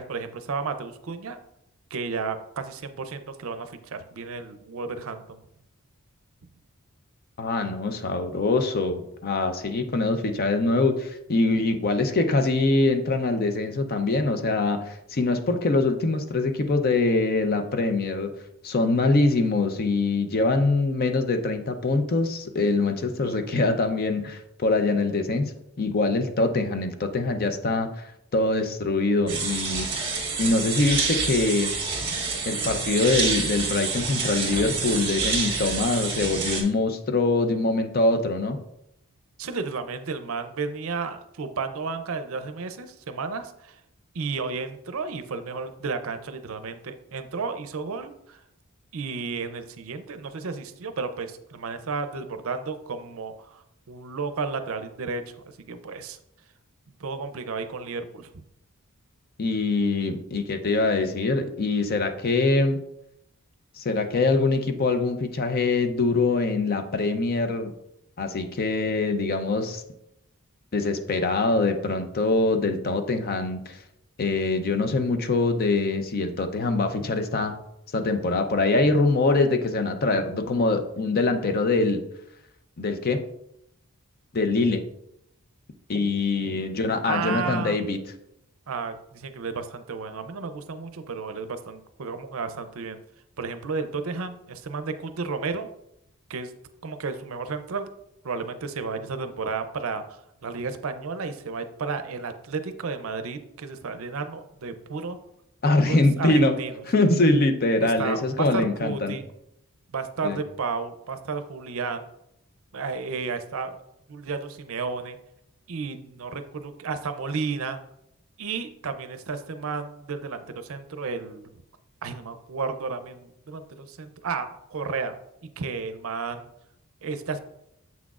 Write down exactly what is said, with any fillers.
por ejemplo, estaba Mateus Cunha, que ya casi cien por ciento que lo van a fichar. Viene el Wolverhampton. Ah, no, sabroso. Ah, sí, con esos fichajes nuevos. Y igual es que casi entran al descenso también. O sea, si no es porque los últimos tres equipos de la Premier son malísimos y llevan menos de treinta puntos, el Manchester se queda también por allá en el descenso. Igual el Tottenham, el Tottenham ya está todo destruido. Y, y no sé si viste que el partido del, del Brighton contra el Liverpool de ese Mitoma se volvió un monstruo de un momento a otro, ¿no? Sí, literalmente el man venía chupando banca desde hace meses, semanas, y hoy entró y fue el mejor de la cancha, literalmente. Entró, hizo gol, y en el siguiente, no sé si asistió, pero pues el man estaba desbordando como un loco al lateral derecho. Así que pues, un poco complicado ahí con Liverpool. Y, y qué te iba a decir, ¿y será que será que hay algún equipo, algún fichaje duro en la Premier, así que digamos desesperado de pronto del Tottenham? Eh, yo no sé mucho de si el Tottenham va a fichar esta, esta temporada. Por ahí hay rumores de que se van a traer como un delantero del, ¿del qué? Del Lille. Y Jona- ah, Jonathan Ah, David. ah, dicen que él es bastante bueno. A mí no me gusta mucho, pero él es bastante, juega, juega bastante bien. Por ejemplo, del Tottenham, este man de Cuti Romero, que es como que su mejor central, probablemente se vaya esta temporada para la Liga Española y se va a ir para el Atlético de Madrid, que se está llenando de puro jugadores Argentino. argentinos. Sí, literal, Está, eso es va a como le estar Cuti, encantan. va a estar De Eh, Pau, va a estar Julián, eh, eh, está Juliano Simeone, y no recuerdo, hasta Molina, y también está este man del delantero centro, el, ay, no me acuerdo ahora mismo, delantero centro, ah, Correa, y que el man es, ya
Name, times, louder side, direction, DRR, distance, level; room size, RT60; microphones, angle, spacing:
voice 1, 0.0-1.4 1.9-5.4 39.4-43.8 44.1-48.4 48.9-55.3 55.7-56.2 57.0-58.3 85.9-86.1 87.1-87.8 88.7-93.0 93.4-95.7 96.3-96.5 96.8-97.9 98.2-105.2 105.8-106.7 107.8-109.2 109.9-112.1 112.7-113.8 114.1-115.2 115.7-117.8 118.4-121.5 122.0-125.1 125.6-126.5 127.0-127.4, right 4 dB, 65° right, 9 dB, 0.5 m, -32 dB
voice 2, 7.4-18.3 18.6-25.5 25.8-28.0 28.3-29.9 30.4-31.7 32.5-38.6 59.4-62.8 63.8-67.7 68.2-69.8 70.7-73.8 74.2-77.6 77.9-82.0 82.8-83.2 84.3-84.8 85.9-88.0 105.6-106.6 106.9-109.2 110.2-110.4, left 3 dB, 45° left, 8 dB, 0.6 m, -23 dB
sound 1, 29.3-36.6, right 4 dB, 25° right, 1.7 m, -28 dB
7.3 x 6.1 x 2.4 m, 0.79 s
head